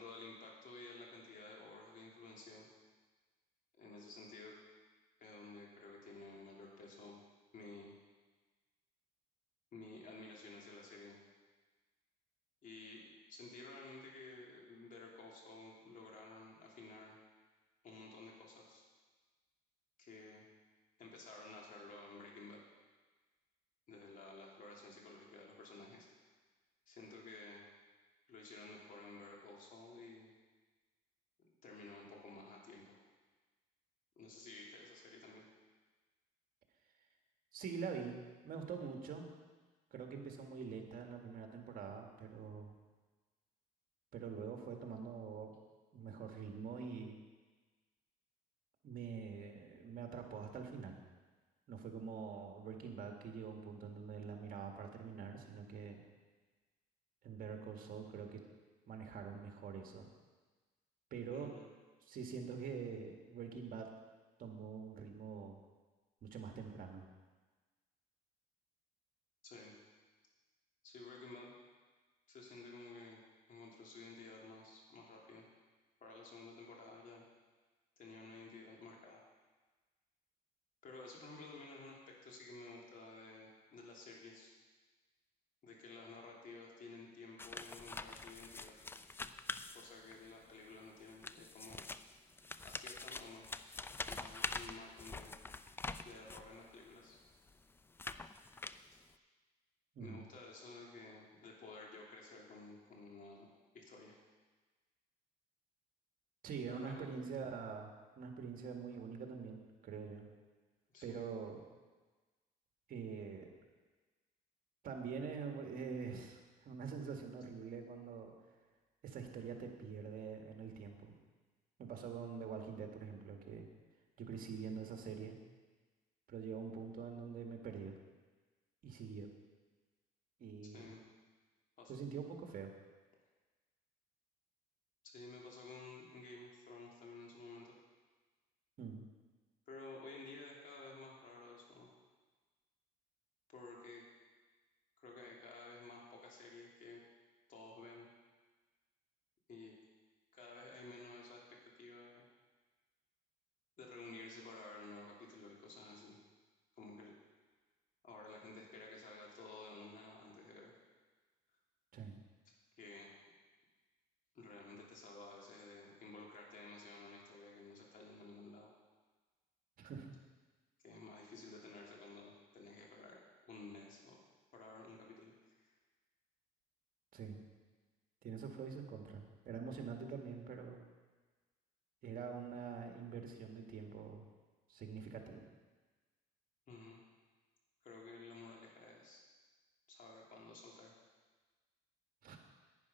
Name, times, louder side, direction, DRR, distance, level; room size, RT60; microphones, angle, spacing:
voice 1, 0.0-2.7 3.8-4.6 5.2-7.2 7.5-7.9 9.7-11.2 12.6-17.2 17.8-18.8 20.0-20.4 21.0-22.6 23.9-26.1 26.9-27.6 28.3-30.3 31.4-33.0 34.2-35.4 61.3-61.7 69.4-69.7 70.8-71.5 72.3-73.2 73.5-75.4 76.0-77.2 78.0-79.2 80.8-84.5 85.6-88.7 89.7-91.8 92.6-93.4 94.1-95.4 96.0-97.2 98.9-99.0 100.0-103.5 103.7-104.2 106.7-107.1 110.9-111.3 130.7-131.0 131.8-131.9 135.0-137.8 139.7-141.9 143.5-144.1 145.0-147.0 147.5-148.1 149.5-149.7 150.3-152.2 153.8-156.2 156.8-157.1 158.0-160.7 162.8-163.1 164.3-168.7 170.8-174.2 174.5-175.7 186.7-187.0 187.8-189.2 189.9-190.9, left 3 dB, 50° left, -1 dB, 2.8 m, -53 dB
voice 2, 37.5-38.2 38.4-39.3 39.9-42.7 44.1-45.6 45.9-47.2 48.8-51.0 51.7-56.0 57.2-58.4 58.9-60.1 61.1-61.5 62.1-63.9 64.4-65.6 66.2-67.0 100.0-100.2 106.4-107.9 108.2-110.3 111.0-111.6 112.9-113.5 114.8-118.3 119.0-121.2 121.8-123.7 124.2-125.4 126.3-128.0 128.8-129.3 130.4-130.8 131.9-132.7 138.8-139.1 161.9-162.1 169.8-170.1 177.1-177.4 178.2-180.8 182.0-184.2 184.7-185.4 192.2-192.4, right 6 dB, 55° right, 3 dB, 1.8 m, -45 dB
sound 1, 87.4-90.3 91.0-96.5 97.2-99.1, left 3 dB, 15° left, 0.4 m, -46 dB
10.5 x 9.4 x 5.4 m, 1.3 s
cardioid pair, 110°, 17 cm